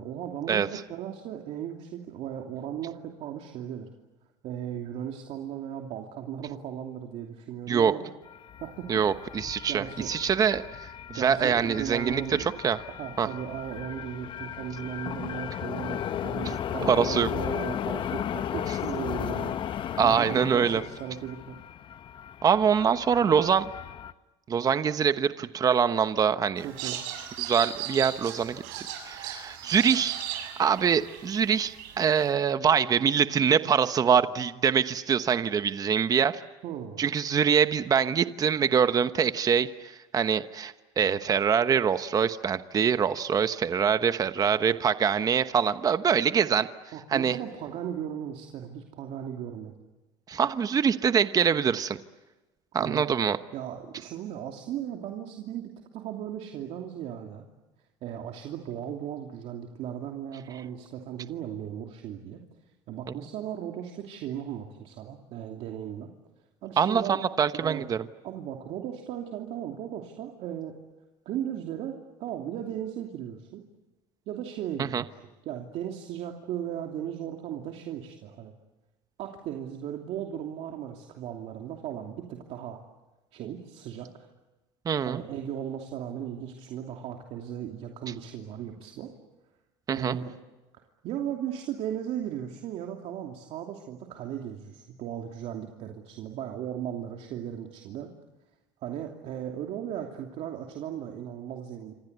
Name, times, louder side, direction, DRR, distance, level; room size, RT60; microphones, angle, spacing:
voice 1, 0.0-3.9 4.4-8.1 8.6-9.0 9.7-10.1 11.1-12.5 12.9-19.6 20.0-21.6 26.6-27.0 36.6-37.0 46.9-49.7 52.8-53.1 53.5-57.5 58.0-62.4 62.9-66.1 66.6-67.3 67.5-67.9 68.2-70.8 71.2-73.6 74.3-78.5 79.2-82.8 83.3-84.3 85.0-89.1 89.9-90.3 91.0-98.1 98.8-101.9, right 10 dB, 65° right, 2 dB, 2.9 m, -36 dB
sound 1, 8.2-24.1, left 10 dB, 45° left, 1.1 m, -35 dB
voice 2, 8.9-12.8 13.2-13.3 16.9-17.3 20.0-20.8 22.4-23.7 24.5-26.7 27.4-28.6 29.1-36.4 37.0-46.7 47.1-47.4 50.3-52.0 52.7-53.4 66.8-68.1 74.8-75.0 84.8-85.2 89.9-90.2, right 7 dB, 30° right, 11 dB, 1.1 m, -24 dB
sound 2, 26.6-32.3, right 11 dB, 90° right, 7.2 m, -36 dB
27.5 x 26.5 x 8.2 m, 1.1 s
cardioid pair, 120°, 12 cm